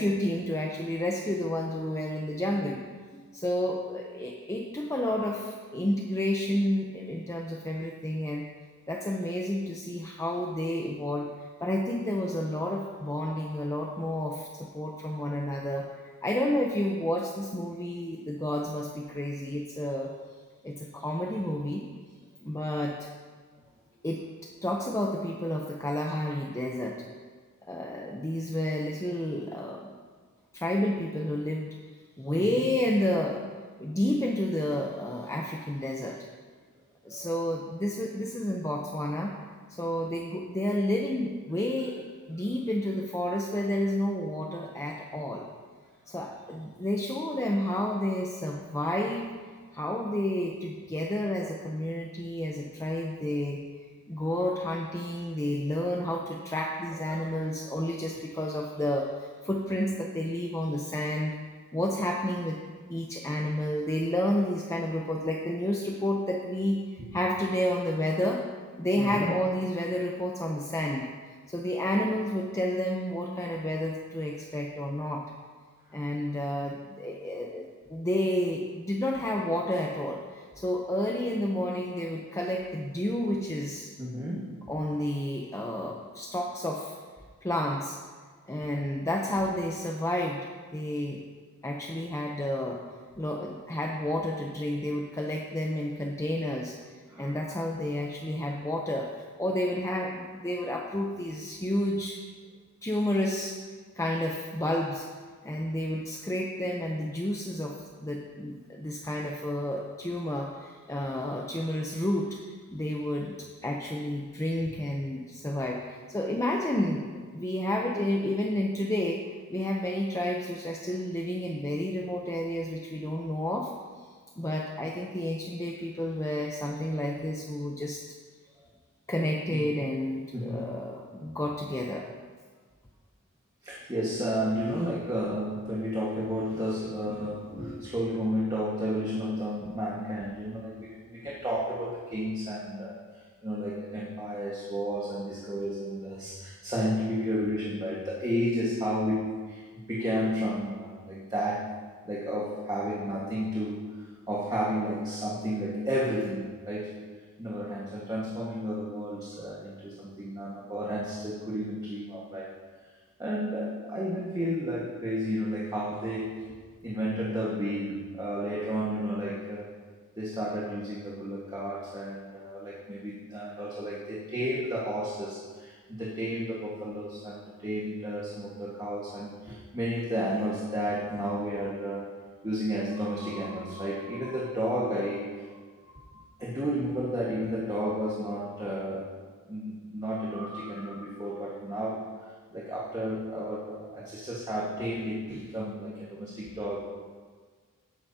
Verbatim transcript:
team to actually rescue the ones who were in the jungle. So it, it took a lot of integration in terms of everything, and that's amazing to see how they evolved. But I think there was a lot of bonding, a lot more of support from one another. I don't know if you watched this movie, The Gods Must Be Crazy. It's a it's a comedy movie, but it talks about the people of the Kalahari Desert. Uh, these were little uh, tribal people who lived way in the deep into the uh, African desert. So this is this is in Botswana. So they go- they are living way deep into the forest where there is no water at all. So uh, they show them how they survive, how they together as a community, as a tribe, they go out hunting, they learn how to track these animals only just because of the footprints that they leave on the sand, what's happening with each animal. They learn these kind of reports, like the news report that we have today on the weather. They had all these weather reports on the sand. So the animals would tell them what kind of weather to expect or not. And uh, they did not have water at all. So early in the morning, they would collect the dew, which is Mm-hmm. on the uh, stalks of plants, and that's how they survived. They actually had uh, lo- had water to drink. They would collect them in containers, and that's how they actually had water. Or they would have they would uproot these huge tumorous kind of bulbs, and they would scrape them, and the juices of the this kind of uh, tumor uh, tumorous root they would actually drink and survive. So imagine we have it in, even in today. We have many tribes which are still living in very remote areas which we don't know of. But I think the ancient day people were something like this who just connected and Mm-hmm. uh, got together. Yes, and you know, like uh, when we talk about the uh, slowly movement of the evolution of the mankind, you know, like we, we can talk about the kings and uh, you know, like empires, wars, and discoveries, and uh, s- scientific revolution. Right, the age is how it began from uh, like that, like of having nothing to, of having like something like everything, right, in our hands, and transforming our worlds uh, into something none of our ancestors could even dream of, right? And uh, I even feel like crazy, you know, like how they invented the wheel uh, later on, you know, like uh, they started using the bullock carts, and uh, like maybe, and also like they tamed the horses, they tamed the buffaloes, and they tamed uh, some of the cows, and many of the animals that now we are uh, using as domestic animals, right? Even the dog, i I do remember that even the dog was not uh, n- not a domestic animal before, but now, like after our uh, ancestors have tamed it, it become like a domestic dog.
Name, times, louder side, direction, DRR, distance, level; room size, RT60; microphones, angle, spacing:
voice 1, 0.0-2.8 3.1-8.5 8.9-15.9 16.2-20.1 20.6-21.9 22.4-23.1 24.0-24.2 24.6-27.0 27.7-29.9 30.5-31.8 32.2-33.4 33.8-36.2 37.0-39.3 39.8-45.4 46.1-49.3 49.7-53.6 54.1-61.4 61.7-62.6 62.9-66.8 67.1-68.4 68.8-75.2 75.9-83.9 84.7-87.0 87.4-88.0 88.5-90.5 90.7-91.2 91.6-92.8 93.2-96.8 97.2-102.2 102.8-103.6 103.9-105.1 105.4-112.4 112.7-119.2 119.5-123.7 124.4-128.0 129.1-132.1 137.5-137.8, left 1 dB, 15° left, 0 dB, 0.7 m, -30 dB
voice 2, 32.3-32.7 37.1-37.3 57.1-57.3 69.0-69.3 84.0-84.6 97.1-97.4 98.6-98.7 129.5-129.8 130.3-130.8 133.6-151.7 152.0-156.9 157.4-162.5 163.2-166.5 166.8-169.8 170.2-182.1 182.4-185.5 185.8-189.1 189.5-196.8, equal, 20° right, -6 dB, 1.5 m, -32 dB
17.0 x 9.0 x 2.8 m, 1.5 s
head